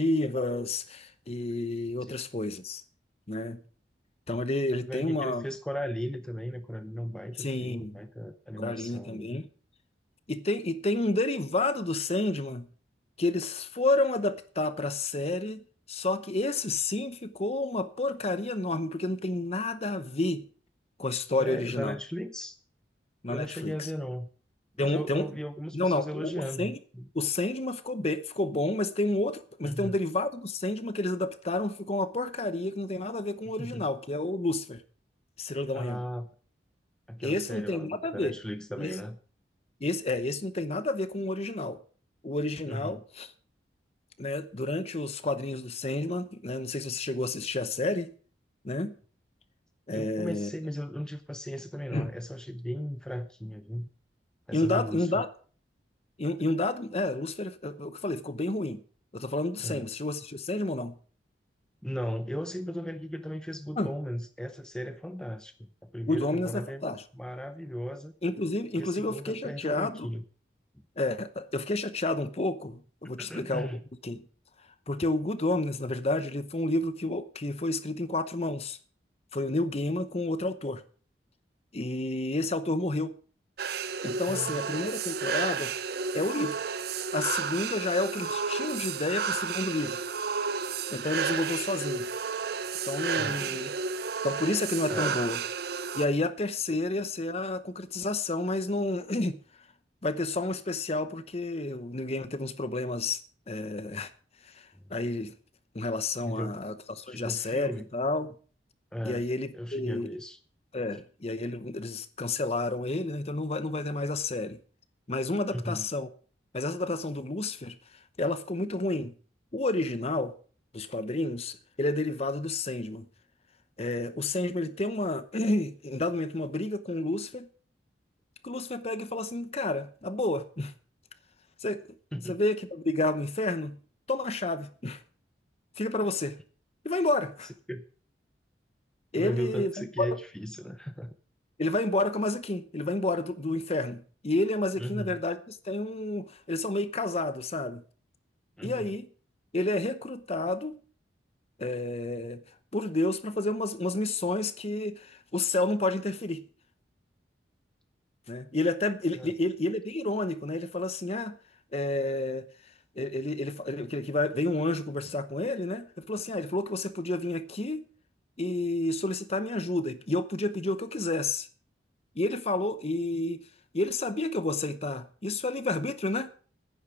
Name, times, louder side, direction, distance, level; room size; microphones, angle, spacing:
voice 1, 0.0-2.8 3.3-3.6 4.3-5.4 7.4-7.9 8.6-9.5 10.3-12.7 13.2-15.6 15.9-20.5 21.0-21.9 23.2-23.7 24.8-25.3 25.7-26.3 26.6-26.8 27.1-34.8 35.4-36.0 37.2-38.4 38.8-39.0 39.8-41.8 42.2-43.3 44.2-48.1 48.6-48.9 49.9-50.5 51.9-52.1 54.5-55.3 56.2-58.8 59.1-60.9 63.8-63.9 66.1-67.0 68.2-70.1 71.0-74.3 74.9-78.8 79.3-80.8 81.7-83.1 84.0-85.7 86.1-86.6 87.1-90.0 90.9-92.1 92.8-93.7 94.2-95.4 95.9-99.4 100.0-103.2 103.5-104.1 104.4-105.3 105.7-108.4 109.0-110.1 110.7-114.6 115.1-116.1 116.5-119.1 119.5-120.3 120.7-123.1 123.8-127.5 128.4-130.7 131.6-131.8 132.3-133.8 134.1-135.0 135.8-136.4 136.8-137.5 139.1-139.7 140.0-140.1 141.6-147.8 148.6-149.1 149.5-150.7 151.6-152.4 152.7-156.4 158.3-161.4 161.7-167.8 168.4-171.5 172.2-173.4 173.7-176.3, left 2 dB, 35° left, 0.8 m, -30 dB
voice 2, 4.8-9.4 21.4-22.6 23.3-24.3 24.7-27.1 29.6-29.9 33.6-33.9 35.8-36.3 37.1-39.2 42.6-43.0 49.9-53.9 54.5-55.2 59.6-59.9 61.8-66.8 67.1-68.1 68.7-70.2 70.7-70.8 73.2-73.8 84.3-84.8 93.2-93.6 94.9-95.2 96.7-96.8 106.2-106.6 107.1-107.8 108.9-109.3 109.5-110.4 115.5-115.9 132.1-132.4 137.7-137.8 139.2-141.1 144.8-145.2 148.6-149.0 159.2-159.3, equal, 5° left, 0.6 m, -36 dB
ghost in the church, 83.6-96.1, right 5 dB, 55° right, 0.5 m, -32 dB
10.5 x 10.0 x 5.9 m
head